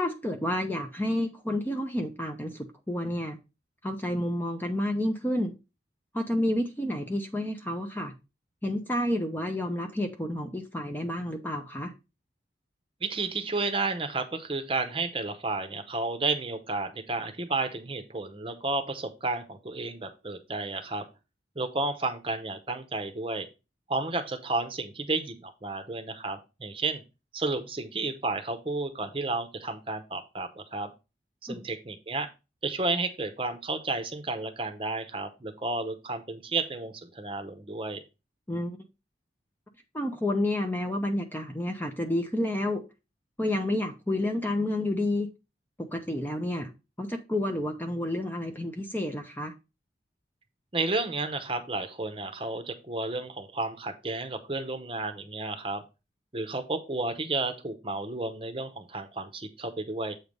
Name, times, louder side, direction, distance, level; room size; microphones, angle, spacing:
voice 1, 0.0-3.4 3.8-5.5 6.1-8.1 8.6-11.9 31.5-31.6 38.5-38.8 39.9-42.8 43.4-45.3 45.8-46.7 47.0-49.5, left 1 dB, 10° left, 0.7 m, -30 dB
voice 2, 13.0-21.0 21.6-23.5 23.9-27.0 27.3-30.9 31.4-32.3 32.6-38.0 50.7-55.8 56.3-60.1, right 3 dB, 30° right, 0.8 m, -32 dB
8.0 x 3.3 x 5.2 m
head